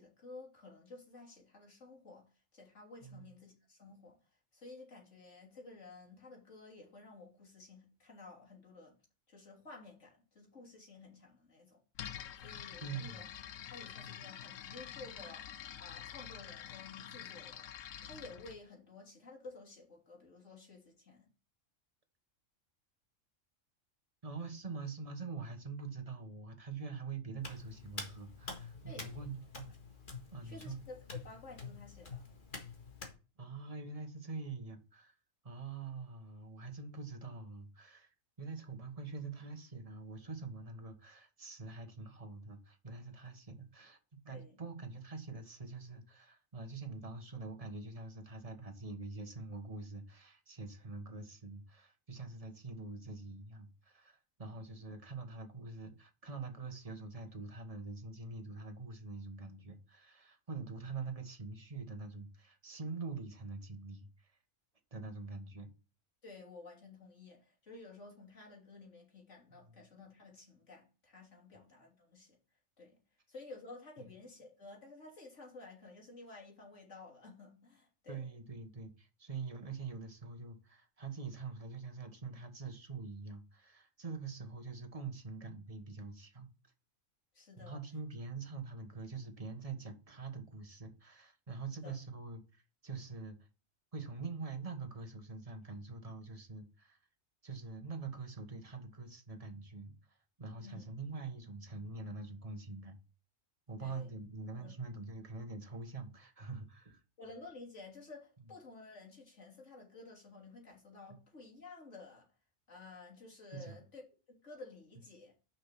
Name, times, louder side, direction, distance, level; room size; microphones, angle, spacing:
voice 1, 0.0-4.2 4.5-9.0 9.3-11.8 12.4-13.3 13.6-17.7 18.0-21.3 28.9-29.0 30.4-32.3 44.3-44.6 54.5-54.8 66.2-72.4 72.8-73.0 73.3-78.3 87.3-87.8 91.8-91.9 100.6-100.8 103.8-104.1 104.6-104.7 107.2-112.3 112.7-114.0 114.3-115.3, left 3 dB, 65° left, 3.5 m, -53 dB
sound 1, 11.9-18.6, left 10 dB, 85° left, 1.1 m, -47 dB
voice 2, 12.8-13.2 14.0-14.1 24.2-29.8 30.3-30.8 33.4-35.2 35.4-44.0 44.2-64.4 64.9-65.7 69.6-69.8 78.1-86.5 87.6-93.5 93.9-97.0 97.4-103.0 103.7-107.0 108.4-108.5 113.5-113.8, right 4 dB, 30° right, 1.4 m, -45 dB
Hands, 27.4-33.1, left 4 dB, 40° left, 1.8 m, -47 dB
6.5 x 5.9 x 5.8 m
omnidirectional pair, 1.3 m